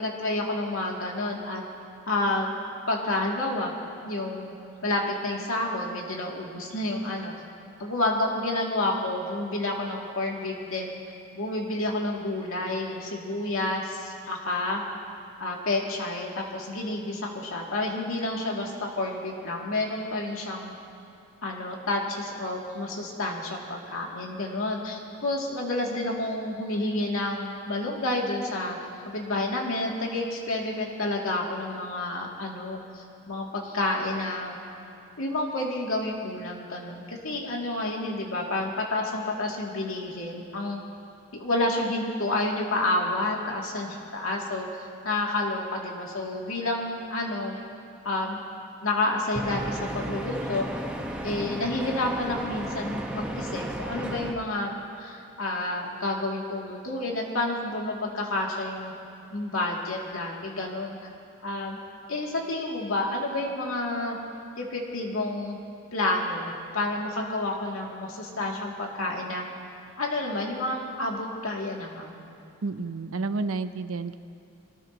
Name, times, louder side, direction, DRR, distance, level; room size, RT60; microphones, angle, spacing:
voice 1, 0.0-1.6 2.1-2.5 2.9-3.7 4.0-4.5 4.8-7.3 7.8-11.0 11.4-14.8 15.4-20.7 21.4-28.8 29.1-34.6 35.2-40.8 41.3-47.5 48.0-48.4 48.8-50.7 51.2-58.9 59.3-61.0 61.4-61.8 62.1-64.2 64.6-65.6 65.9-69.5 70.0-72.2, left 2 dB, 75° left, -2 dB, 2.6 m, -29 dB
sound 1, 49.3-54.3, right 1 dB, 5° right, 1.2 m, -34 dB
voice 2, 72.6-74.2, right 3 dB, 75° right, 11 dB, 0.7 m, -30 dB
25.0 x 19.0 x 3.0 m, 2.8 s
head